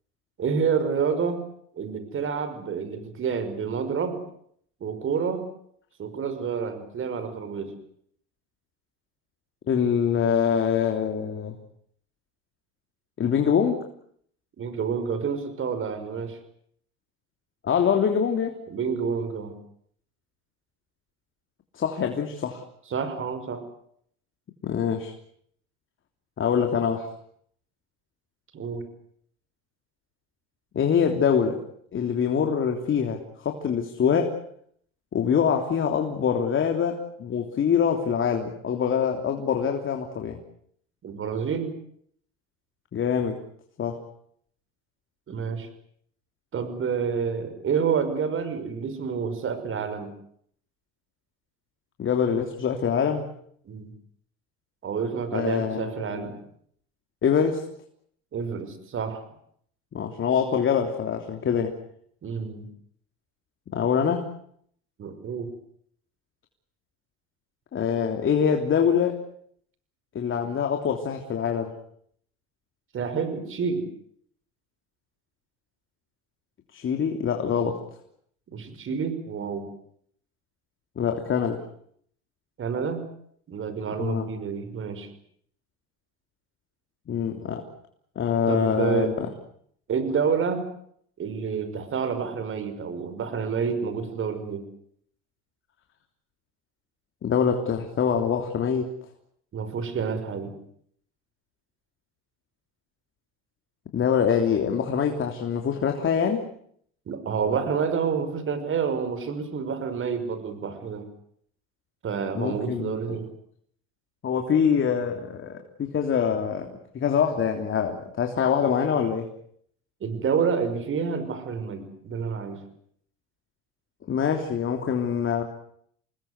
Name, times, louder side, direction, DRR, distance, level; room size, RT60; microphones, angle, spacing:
voice 1, 0.4-1.4 1.7-4.2 4.8-5.4 6.0-7.7 14.6-16.4 18.7-19.5 22.9-23.6 28.5-28.9 41.0-41.7 45.3-45.7 46.5-50.1 53.7-53.9 54.8-56.3 58.3-59.2 62.2-62.7 65.0-65.5 72.9-73.9 78.5-79.7 82.6-83.0 83.5-85.1 88.5-89.1 89.9-90.7 91.2-94.6 99.5-100.5 107.1-111.1 112.0-113.3 120.0-122.6, right 6 dB, 40° right, 11 dB, 5.8 m, -28 dB
voice 2, 9.7-11.5 13.2-13.8 17.6-18.5 21.7-22.6 24.6-25.1 26.4-27.1 30.7-31.6 31.9-34.4 35.1-40.4 42.9-43.4 43.8-44.0 52.0-53.3 55.3-56.3 57.2-57.6 59.9-61.7 63.7-64.2 67.7-69.2 70.1-71.7 76.7-77.8 81.0-81.6 84.0-84.3 87.1-87.6 88.1-89.3 97.2-98.9 103.9-106.4 112.3-112.9 114.2-119.3 124.1-125.4, left 7 dB, 40° left, 5 dB, 3.3 m, -24 dB
27.5 x 20.0 x 8.2 m, 0.65 s
supercardioid pair, 100°, 33 cm